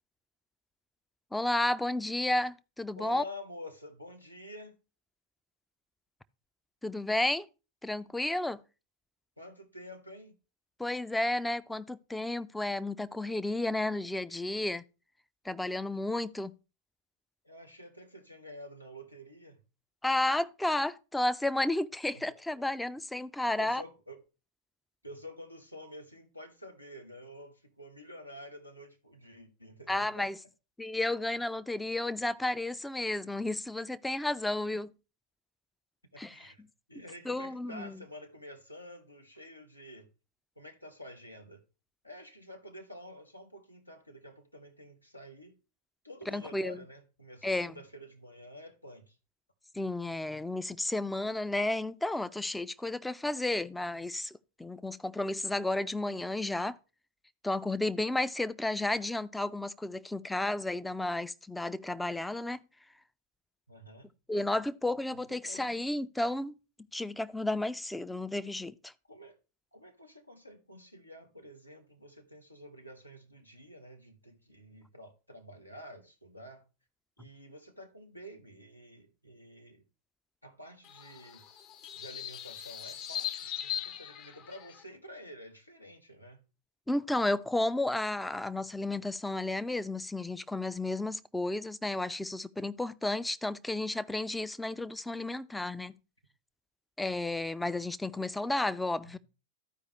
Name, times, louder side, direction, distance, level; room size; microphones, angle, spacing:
voice 1, 1.3-3.2 6.8-7.5 7.8-8.6 10.8-14.8 15.4-16.5 20.0-23.8 29.9-30.3 30.8-34.9 36.2-36.3 37.3-38.0 46.3-46.8 47.4-47.8 49.7-56.8 57.4-62.6 64.3-66.5 66.9-68.9 77.2-77.3 86.9-95.9 97.0-99.2, left 2 dB, 5° left, 0.4 m, -32 dB
voice 2, 2.9-4.8 9.4-10.4 17.4-19.6 22.1-22.3 23.6-24.2 25.0-30.3 36.1-36.6 36.9-40.1 40.6-41.6 42.0-45.6 46.0-49.2 63.7-64.1 65.1-65.7 69.1-69.4 69.7-76.6 77.2-79.8 80.4-81.5 81.9-86.4 99.0-99.2, equal, 85° left, 1.0 m, -49 dB
sound 1, 80.8-84.8, left 10 dB, 40° left, 0.7 m, -40 dB
13.5 x 4.9 x 3.1 m
figure-of-eight pair, 90°, 0 cm